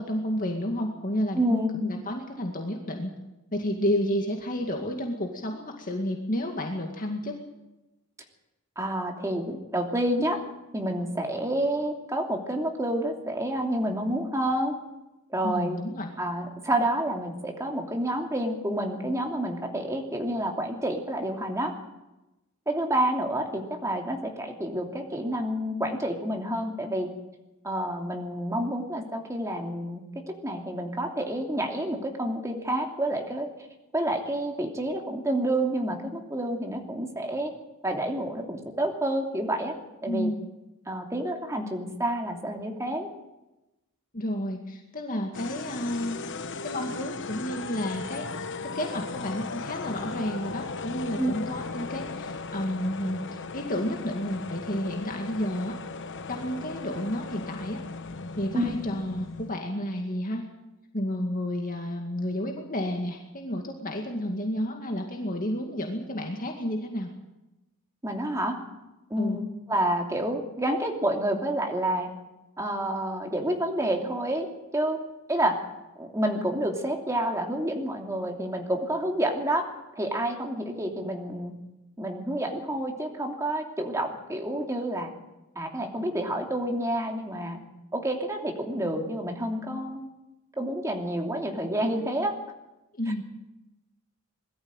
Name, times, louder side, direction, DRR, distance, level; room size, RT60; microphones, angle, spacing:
voice 1, 0.0-3.1 3.5-7.4 15.4-16.1 40.1-40.5 44.1-46.2 46.6-48.3 48.6-55.8 56.3-57.8 58.4-60.5 60.9-67.1 69.2-69.4 93.0-93.2, equal, 40° left, 2 dB, 2.1 m, -31 dB
voice 2, 1.3-1.8 8.8-10.4 10.7-14.7 15.3-15.8 16.2-21.7 22.7-27.1 27.6-30.0 30.4-33.5 33.9-37.5 37.8-39.7 40.0-40.3 40.9-43.1 51.2-51.3 58.5-58.7 68.0-68.6 69.1-69.4 69.7-72.1 72.6-74.5 74.7-75.0 75.3-75.6 76.0-79.6 80.0-81.5 82.0-85.1 85.6-87.6 87.9-90.0 90.6-92.3, right 1 dB, 15° right, 2 dB, 2.8 m, -29 dB
sound 1, 45.3-59.6, left 4 dB, 60° left, 1.1 m, -37 dB
21.0 x 13.5 x 9.0 m, 1.0 s
head